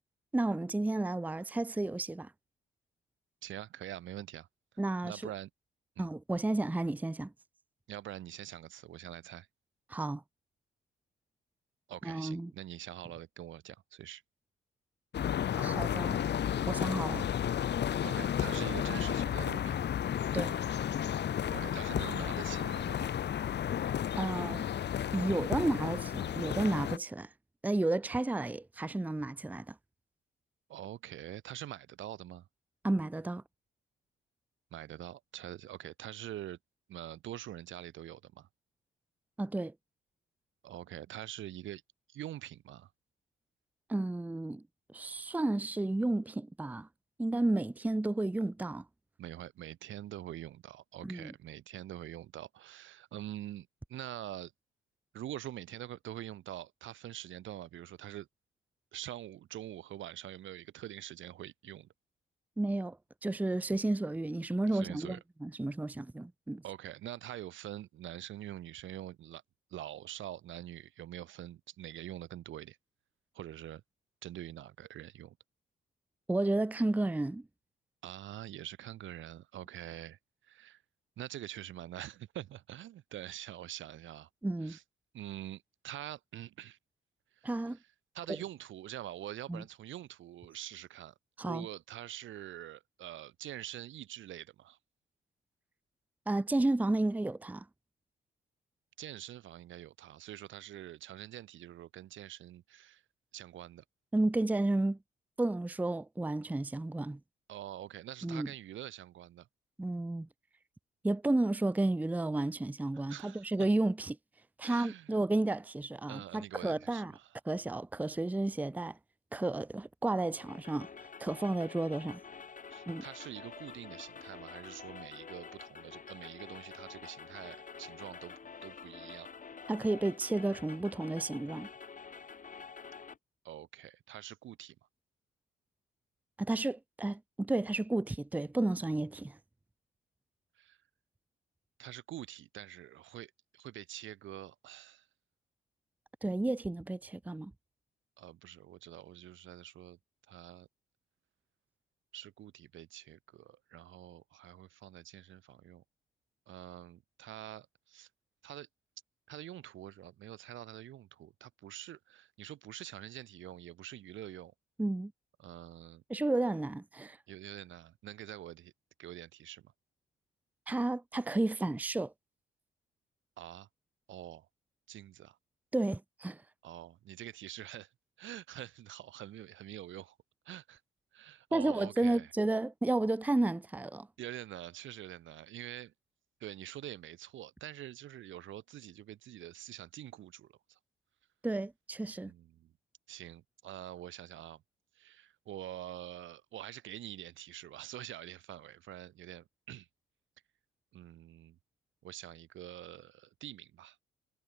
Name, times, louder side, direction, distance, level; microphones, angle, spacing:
voice 1, 0.3-2.3 4.8-5.2 6.0-7.3 9.9-10.2 12.0-12.5 15.6-16.2 16.7-17.3 20.3-20.6 24.2-24.7 25.1-27.3 27.6-29.8 32.8-33.4 39.4-39.7 43.9-44.6 44.9-46.9 47.2-48.8 51.0-51.3 62.6-66.6 76.3-77.4 84.4-84.8 87.4-87.8 89.5-89.6 91.4-91.7 96.3-97.7 104.1-105.0 105.4-107.2 108.2-108.5 109.8-110.3 111.0-114.2 114.6-117.1 117.5-119.0 119.3-120.9 121.2-122.2 122.9-123.0 129.7-131.7 136.4-139.4 146.2-147.5 164.8-165.1 166.1-167.2 170.7-172.1 175.7-176.4 181.5-184.1 191.4-192.3, right 2 dB, 10° right, 0.6 m, -32 dB
voice 2, 3.4-4.5 5.0-5.5 6.0-6.1 7.9-9.5 11.9-14.2 18.0-20.0 21.3-23.2 30.7-32.5 34.7-36.6 36.9-38.5 40.6-41.8 42.1-42.9 49.2-54.5 55.1-58.3 58.9-61.9 64.7-65.2 66.6-69.4 69.7-72.8 73.3-73.8 74.2-75.4 78.0-80.8 81.2-84.3 84.6-84.8 85.1-86.8 87.3-87.8 88.1-91.1 91.4-94.8 99.0-103.0 103.3-103.8 107.5-109.5 112.9-113.7 114.7-115.2 116.1-117.3 122.7-129.3 133.4-134.8 140.6-140.8 141.8-145.1 148.2-150.0 150.3-150.7 152.1-155.8 156.5-158.1 158.4-158.7 159.3-164.5 165.4-166.0 167.3-168.7 169.0-169.7 173.4-173.7 174.1-174.5 174.9-175.4 176.6-177.9 178.2-180.2 180.5-180.8 181.1-182.3 184.2-185.9 186.4-190.8 192.2-192.7 193.1-194.6 195.0-199.9 200.9-201.6 202.0-204.0, right 13 dB, 75° right, 2.1 m, -45 dB
sound 1, 15.1-27.0, left 9 dB, 60° left, 1.8 m, -33 dB
sound 2, 120.3-133.2, left 6 dB, 40° left, 7.9 m, -48 dB
cardioid pair, 90°, 20 cm